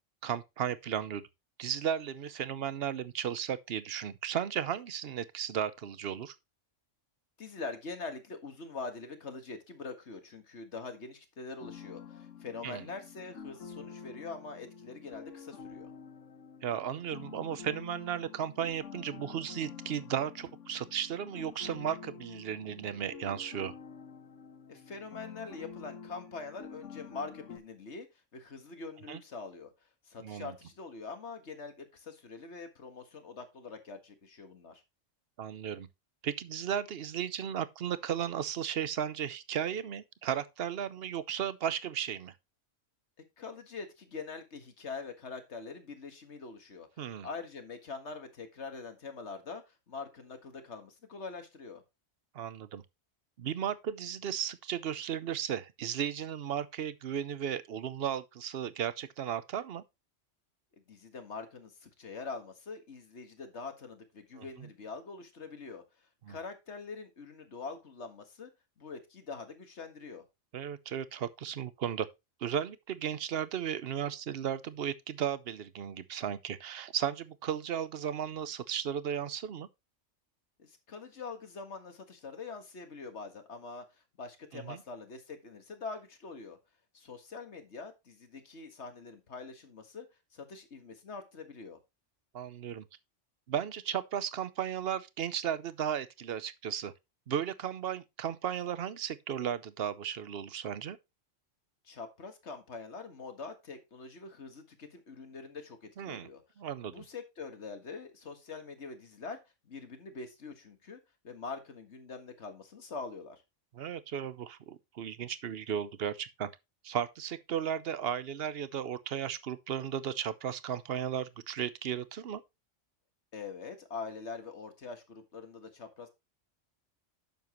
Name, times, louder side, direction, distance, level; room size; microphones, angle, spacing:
voice 1, 0.2-1.2 1.6-6.3 12.6-12.8 16.6-23.7 29.1-29.2 30.2-30.5 35.4-35.9 36.2-42.3 47.0-47.3 52.3-52.8 53.4-59.8 64.4-64.7 66.2-66.4 70.5-72.1 72.4-79.7 84.5-84.8 92.3-92.9 93.5-96.9 97.3-101.0 106.0-106.3 106.6-107.0 113.7-116.5 116.8-122.4, right 9 dB, 60° right, 0.9 m, -35 dB
voice 2, 7.4-15.9 24.7-28.1 28.3-29.7 30.0-34.8 43.4-51.8 60.9-65.8 66.3-68.5 68.8-70.2 80.6-86.6 86.9-90.1 90.3-91.8 101.8-106.4 106.8-109.4 109.6-111.0 111.2-113.4 123.3-126.1, left 4 dB, 65° left, 2.0 m, -44 dB
sound 1, 11.6-27.6, left 6 dB, 85° left, 1.4 m, -48 dB
10.5 x 7.3 x 3.0 m
omnidirectional pair, 1.2 m